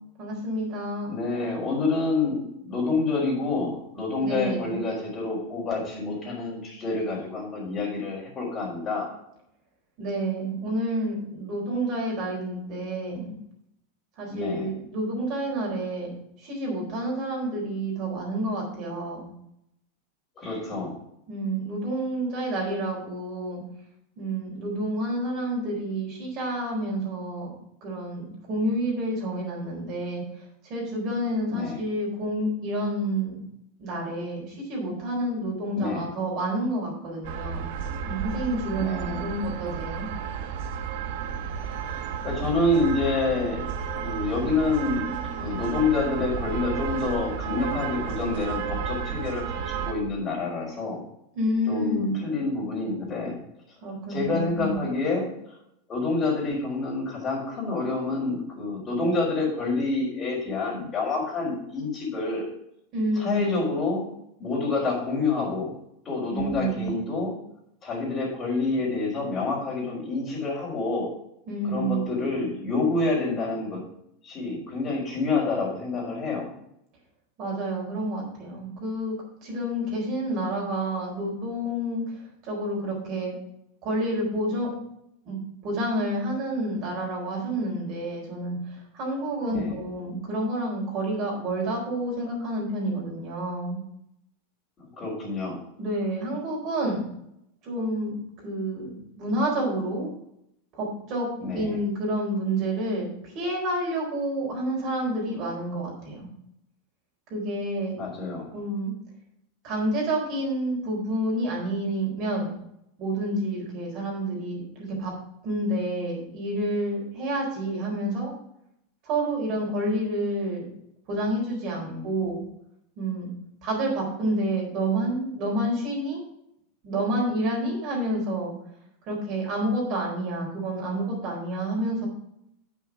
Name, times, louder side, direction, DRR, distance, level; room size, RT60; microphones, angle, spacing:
voice 1, 0.2-1.1 4.2-4.8 10.0-13.3 14.2-16.1 16.4-19.3 21.3-23.6 24.2-27.5 27.8-30.2 30.6-33.4 33.8-37.6 38.1-40.1 51.3-52.1 53.8-54.8 62.9-63.5 66.3-66.9 71.5-72.1 77.4-82.0 82.4-83.4 83.8-84.7 85.2-85.4 85.6-93.8 95.8-97.1 97.6-98.1 98.4-100.1 100.7-106.3 107.3-107.9 108.5-108.9 109.6-112.5 113.0-115.1 115.4-118.3 119.1-120.7 121.1-122.4 123.0-123.3 123.6-126.2 126.8-128.5 129.1-132.1, right 1 dB, 40° right, -2 dB, 4.2 m, -29 dB
voice 2, 1.1-9.1 14.3-14.7 20.4-20.9 31.5-31.8 35.8-36.1 38.7-39.3 41.9-42.0 42.2-43.7 44.0-51.0 51.7-53.4 54.1-55.3 55.9-62.5 63.2-64.1 64.4-65.7 66.0-67.3 67.8-71.1 71.7-73.8 74.2-76.5 89.5-89.8 95.0-95.6 101.4-101.8 107.9-108.5 121.8-122.1, left 3 dB, 20° left, -5 dB, 4.4 m, -28 dB
sound 1, 37.2-49.9, right 7 dB, 60° right, 1.2 m, -32 dB
8.3 x 6.2 x 5.9 m, 0.78 s
supercardioid pair, 155°, 0 cm